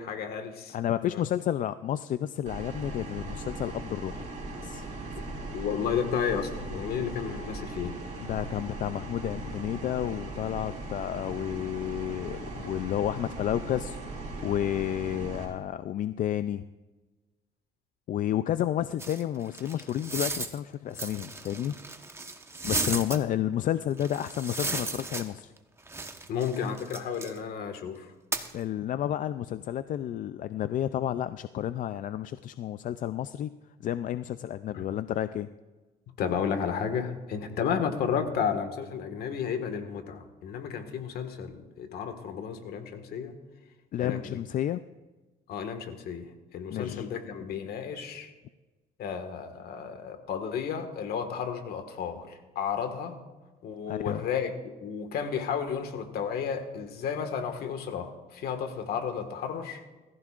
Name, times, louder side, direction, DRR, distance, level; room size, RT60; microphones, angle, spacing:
voice 1, 0.0-0.8 1.1-1.2 5.2-5.3 5.5-7.9 26.3-28.1 34.7-34.8 36.2-43.3 44.0-44.4 45.5-48.3 49.0-53.2 53.6-59.8, left 7 dB, 65° left, 7 dB, 1.7 m, -32 dB
voice 2, 0.7-4.3 4.6-4.8 8.2-16.6 18.1-21.8 22.6-25.5 28.5-33.5 33.8-35.5 43.9-44.8 46.7-47.1 53.9-54.3, left 11 dB, 50° left, 13 dB, 0.4 m, -31 dB
sound 1, 2.5-15.5, right 2 dB, 45° right, 5.3 m, -39 dB
sound 2, 19.0-20.6 20.9-23.2 24.0-25.6 25.9-27.4 28.3-28.5, right 3 dB, 15° right, 1.1 m, -34 dB
21.5 x 15.0 x 2.5 m, 1.2 s
cardioid pair, 110°, 17 cm